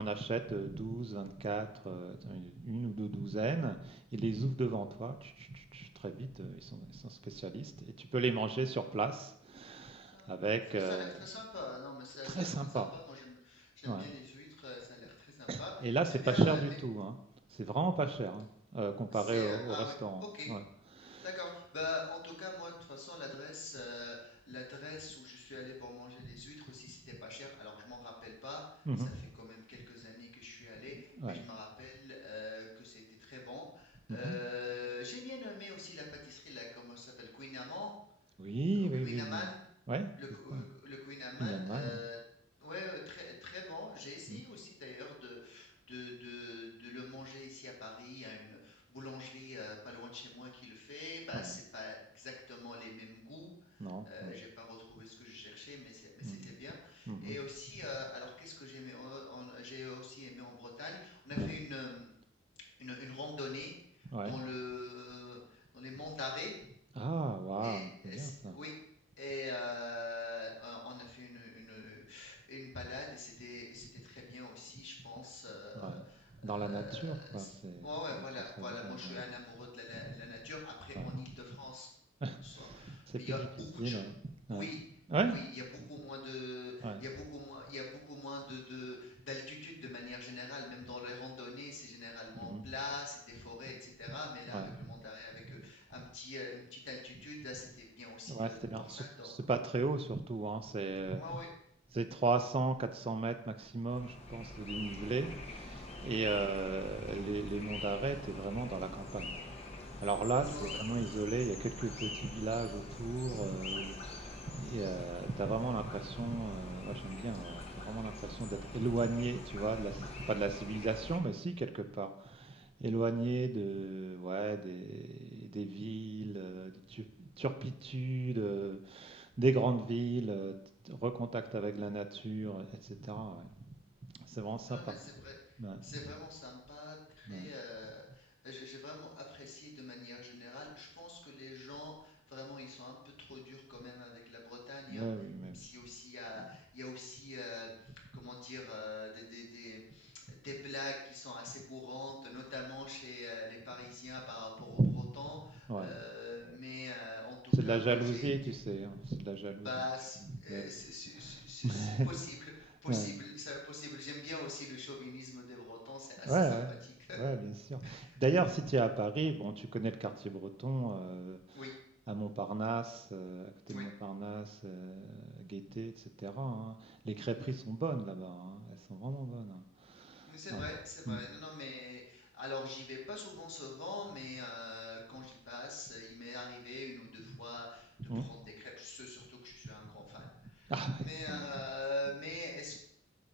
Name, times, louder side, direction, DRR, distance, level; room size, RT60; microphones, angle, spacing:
voice 1, 0.0-11.1 12.2-12.9 13.9-14.1 15.5-17.2 17.5-20.6 20.9-21.3 28.9-29.1 30.9-31.5 34.1-34.4 38.4-39.5 39.9-40.1 40.5-40.6 41.4-42.0 44.3-44.4 51.3-51.5 53.8-54.3 56.2-56.5 57.1-57.4 61.4-61.5 64.1-64.4 67.0-68.5 75.8-76.0 76.4-77.9 78.6-79.2 81.0-81.1 82.2-83.5 83.8-84.1 84.5-84.7 85.1-85.4 86.8-87.0 92.4-92.6 94.5-94.9 98.3-101.2 101.9-109.6 110.0-130.5 130.8-133.8 134.2-134.9 135.6-135.9 137.3-137.5 144.9-145.6 154.8-155.1 155.7-156.0 157.5-159.7 160.5-160.7 161.2-161.4 161.6-162.1 162.9-163.2 166.3-166.8 167.2-171.6 172.1-180.6 181.1-181.2 188.1-188.3 190.7-191.5, right 3 dB, 30° right, 10 dB, 0.4 m, -36 dB
voice 2, 8.3-8.7 9.9-10.5 10.7-15.9 16.2-16.6 19.1-19.9 20.2-20.5 21.0-38.0 38.8-39.6 40.2-42.2 42.6-62.1 62.8-66.6 67.6-68.7 69.2-77.5 77.8-81.9 82.4-84.0 84.5-84.8 85.3-99.4 101.2-101.5 106.0-106.2 110.4-110.8 134.7-145.1 145.4-158.3 159.6-166.6 167.1-167.2 167.8-168.6 171.5-171.7 173.7-173.9 177.3-177.5 180.3-190.7 191.0-192.8, left 2 dB, 80° left, -3 dB, 2.0 m, -45 dB
sound 1, 103.9-121.2, left 2 dB, 35° left, 0.8 m, -45 dB
7.9 x 6.5 x 2.8 m, 0.70 s
head